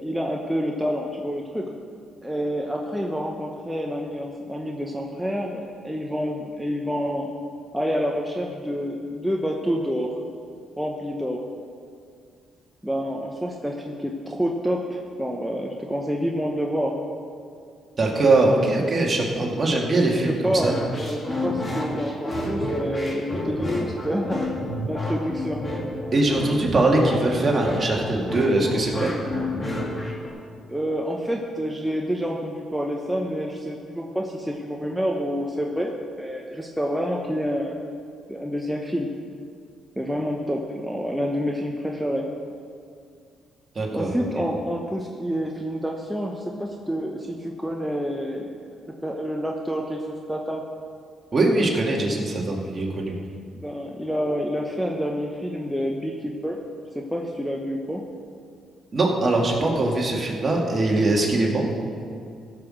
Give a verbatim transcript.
Il a un peu le talent, tu vois le truc. Et après, il va rencontrer l'ami, l'ami de son frère et ils vont, et ils vont aller à la recherche de deux bateaux d'or, remplis d'or. Ben, en soi, c'est un film qui est trop top. Genre, euh, je te conseille vivement de le voir. D'accord, ok, ok, je comprends. Moi j'aime bien les Je films sais comme ça. pas, je sais pas si tu veux encore plus, mais je te dis juste l'introduction. Et j'ai entendu parler qu'ils veulent faire un Uncharted deux, est-ce que c'est vrai? Euh, en fait, j'ai déjà entendu parler de ça, mais je sais toujours pas si c'est une rumeur ou c'est vrai. Mais j'espère vraiment qu'il y ait un, un deuxième film. C'est vraiment top, genre, l'un de mes films préférés. D'accord, Ensuite, ok. en, en tout ce qui est film d'action, je sais pas si, te- si tu connais le per- le- l'acteur Jason Statham. Oui, oui, je connais Jason Statham, il est connu. Ben, il a, il a fait un dernier film de Beekeeper. Je sais pas si tu l'as vu ou pas. Non, alors j'ai pas encore vu ce film-là, et il est- est-ce qu'il est bon?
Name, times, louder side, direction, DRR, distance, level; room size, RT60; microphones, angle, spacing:
voice 1, 0.0-1.6 2.2-7.3 7.7-10.2 10.8-11.4 12.8-17.0 20.1-24.5 24.9-25.6 30.7-35.9 36.2-37.8 38.3-39.1 40.0-42.3 43.9-48.8 49.0-50.6 53.6-56.6 56.9-58.0, equal, ahead, 0 dB, 1.0 m, -28 dB
voice 2, 18.0-20.7 26.1-29.1 43.8-44.1 51.3-53.1 58.9-61.7, right 2 dB, 35° right, -1 dB, 2.2 m, -22 dB
sound 1, 20.5-30.3, left 1 dB, 20° left, 2.4 m, -29 dB
15.0 x 5.9 x 6.5 m, 2.3 s
cardioid pair, 90°, 0 cm